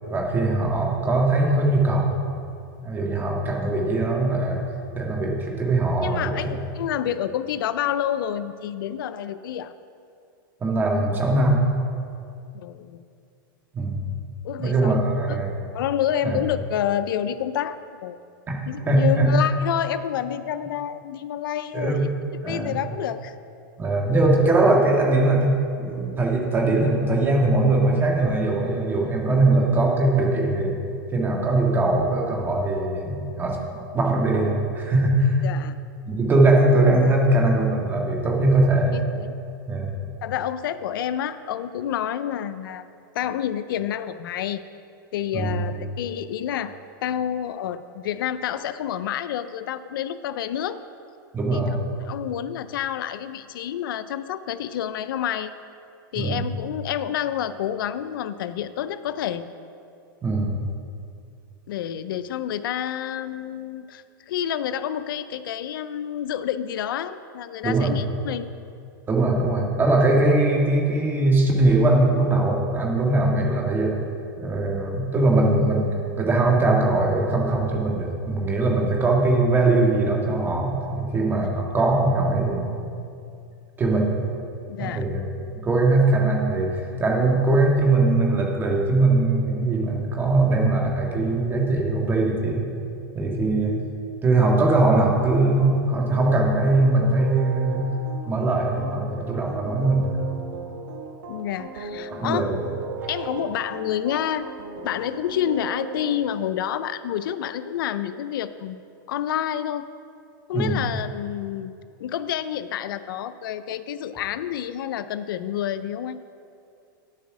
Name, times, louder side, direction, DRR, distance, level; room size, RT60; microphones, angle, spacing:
voice 1, 0.1-2.0 2.8-4.6 4.9-6.5 10.6-11.6 13.7-14.0 14.6-15.5 16.2-16.4 18.5-18.6 18.9-19.3 21.7-22.1 22.4-22.8 23.8-30.7 31.1-33.6 33.9-35.4 36.1-39.0 39.7-39.9 45.3-45.6 51.3-51.8 56.2-56.5 60.2-60.5 67.6-67.9 69.1-74.0 74.4-82.7 83.8-84.1 84.8-85.2 85.6-92.7 93.1-93.8 94.2-97.9 98.3-100.2 102.1-102.6 110.5-110.8, right 2 dB, 15° right, -1 dB, 1.7 m, -21 dB
voice 2, 6.0-9.7 12.5-13.0 14.4-15.0 15.3-15.4 15.7-18.2 18.7-22.1 22.5-23.3 35.4-35.8 38.9-39.0 40.2-42.9 43.1-44.6 45.1-46.7 47.0-50.8 51.5-51.8 52.0-55.5 56.1-59.5 61.7-68.5 81.4-81.5 84.7-85.0 101.3-102.5 103.1-104.5 104.8-108.8 109.1-109.9 110.5-111.7 112.0-116.2, left 10 dB, 75° left, 13 dB, 0.4 m, -28 dB
sound 1, 94.9-106.2, right 4 dB, 75° right, 1.3 m, -37 dB
10.5 x 7.5 x 4.8 m, 2.5 s
hypercardioid pair, 130°, 12 cm